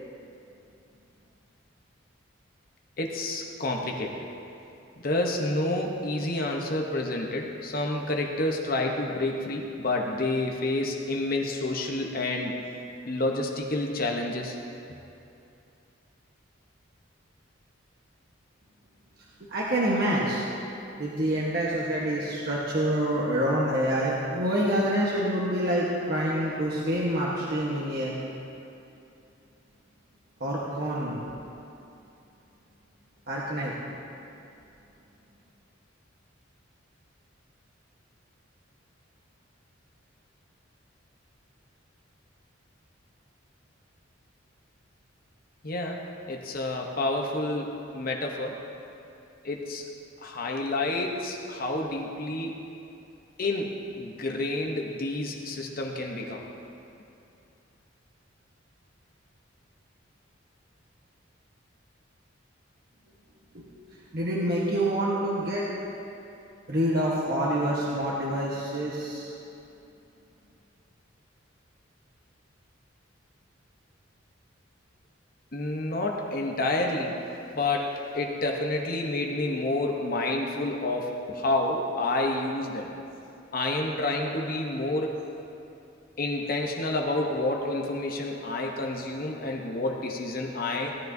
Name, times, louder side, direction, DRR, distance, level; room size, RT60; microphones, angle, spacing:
voice 1, 3.0-4.2 5.0-12.6 13.0-14.5 45.6-48.6 49.4-49.8 50.2-52.5 53.4-56.4 75.5-77.1 77.5-82.9 83.5-85.2 86.2-91.0, left 2 dB, 45° left, 1 dB, 0.9 m, -29 dB
voice 2, 19.5-20.4 21.0-28.1 30.4-31.2 33.3-33.9 63.5-63.7 64.1-65.6 66.7-69.3, right 1 dB, 50° right, -5 dB, 1.2 m, -27 dB
16.5 x 10.5 x 2.7 m, 2.7 s
head